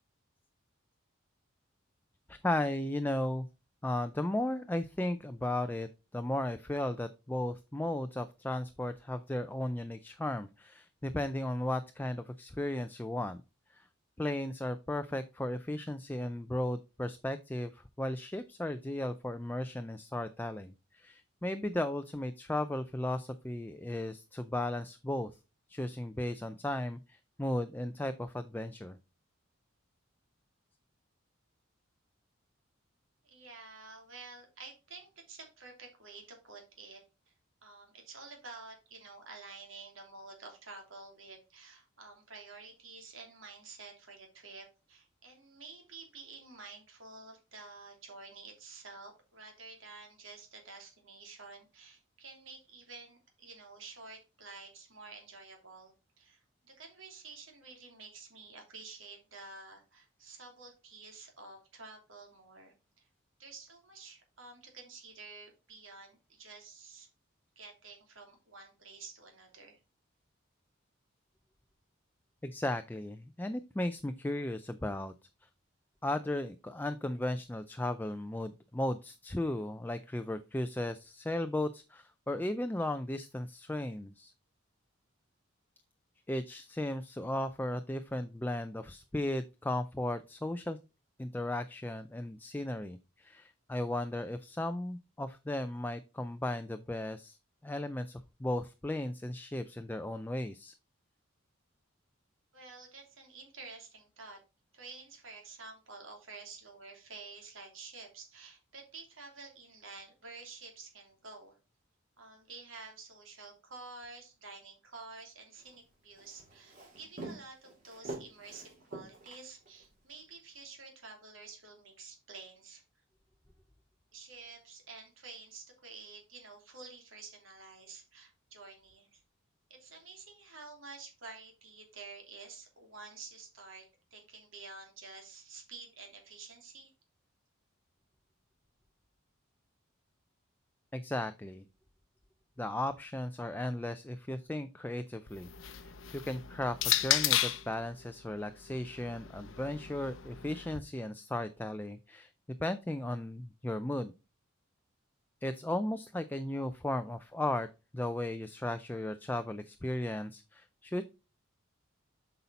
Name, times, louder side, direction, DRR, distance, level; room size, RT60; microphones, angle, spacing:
voice 1, 2.3-3.5 3.8-13.4 13.7-13.9 14.2-25.3 25.7-29.0 72.4-75.1 76.0-84.3 86.3-90.8 91.2-97.4 97.6-100.7 140.9-141.7 142.6-145.5 145.8-152.3 152.6-154.1 155.4-157.7 157.9-161.0, left 1 dB, 10° left, 9 dB, 0.4 m, -35 dB
voice 2, 33.2-37.3 37.6-63.1 63.4-67.1 67.5-69.8 102.5-104.4 104.7-111.6 112.2-122.8 124.1-129.2 129.7-136.9, right 4 dB, 75° right, 2 dB, 3.0 m, -50 dB
Walk footsteps, 115.6-120.0, right 2 dB, 40° right, 3.1 m, -46 dB
sound 1, 145.3-147.7 148.7-150.8, left 12 dB, 70° left, 0.7 m, -33 dB
8.1 x 5.6 x 4.1 m, 0.29 s
head